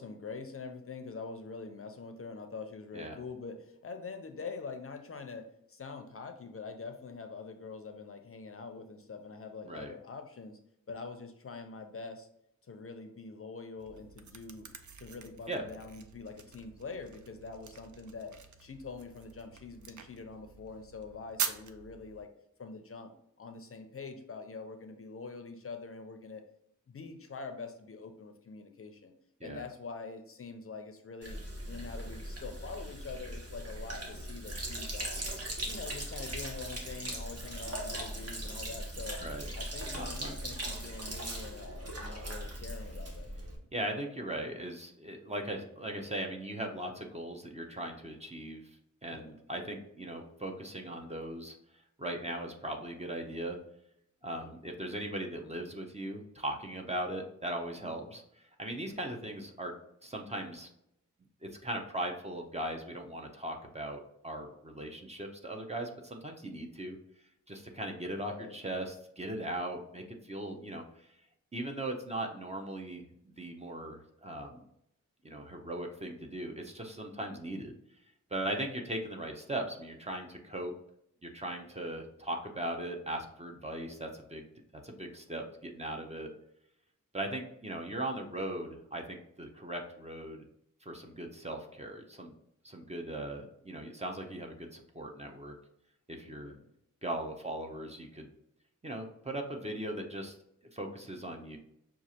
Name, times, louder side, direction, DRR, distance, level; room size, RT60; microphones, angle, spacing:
voice 1, 0.0-10.6 10.9-12.3 12.6-14.7 15.0-18.3 18.6-22.3 22.6-23.1 23.4-26.4 26.9-29.1 29.4-31.4 31.7-35.3 35.7-39.2 39.6-43.5 49.1-49.3 54.2-54.5 57.8-58.2 58.9-59.2 68.1-68.6 96.2-96.7, left 4 dB, 45° left, 6 dB, 0.5 m, -45 dB
sound 1, 13.8-22.2, right 7 dB, 65° right, 0.5 m, -44 dB
Sink (filling or washing), 31.2-43.6, right 1 dB, 50° right, 1.0 m, -39 dB
voice 2, 39.9-40.4 43.7-48.6 49.0-51.6 52.0-53.6 54.2-58.2 58.6-59.7 60.0-60.7 61.4-67.0 67.5-71.1 71.5-74.6 75.2-77.7 78.3-80.7 81.2-84.4 84.8-86.3 87.1-90.4 90.8-92.3 92.6-95.6 96.1-96.5 97.0-98.3 98.8-100.3 100.7-101.6, right 1 dB, 20° right, 2 dB, 0.5 m, -39 dB
6.1 x 2.4 x 2.8 m, 0.76 s
wide cardioid pair, 140°, 31 cm